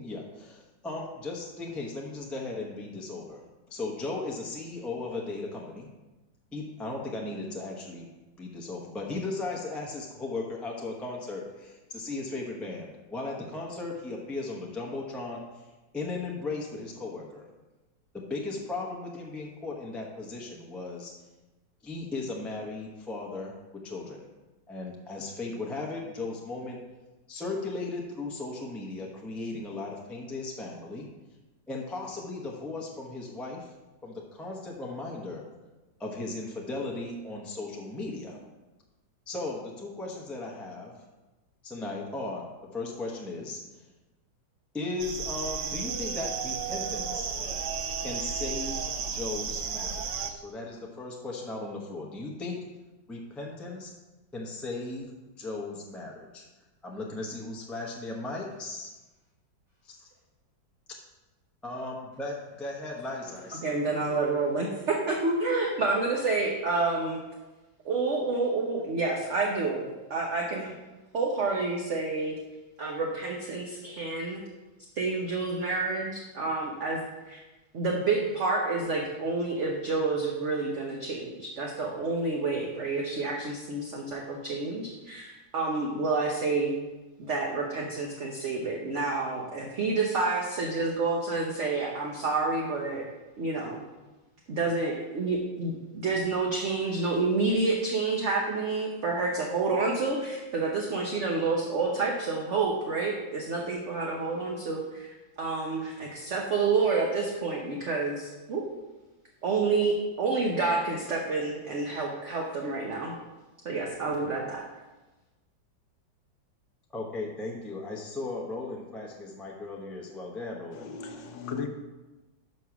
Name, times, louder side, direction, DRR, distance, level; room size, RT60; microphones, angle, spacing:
voice 1, 0.0-3.4 3.7-5.9 6.5-8.1 8.4-15.7 15.9-17.5 18.1-21.1 21.8-23.5 23.8-24.3 24.7-26.8 27.3-31.1 31.7-33.7 34.0-35.4 36.0-38.4 39.3-41.0 41.6-42.4 42.7-43.8 44.7-47.3 48.0-52.6 53.1-53.9 54.3-56.4 56.8-58.9 59.8-60.1 60.9-61.0 61.6-63.7 116.9-120.9, left 3 dB, ahead, -2 dB, 0.5 m, -36 dB
sound 1, 45.0-50.3, right 6 dB, 85° right, 0.6 m, -33 dB
voice 2, 63.6-67.2 67.8-70.7 71.1-72.3 72.8-74.4 74.9-77.4 77.7-86.7 87.2-93.1 93.4-93.8 94.5-108.6 109.4-113.1 113.6-114.6, right 3 dB, 50° right, -1 dB, 0.9 m, -29 dB
voice 3, 120.7-121.7, left 6 dB, 75° left, 5 dB, 1.4 m, -37 dB
6.4 x 5.3 x 6.0 m, 1.1 s
omnidirectional pair, 2.0 m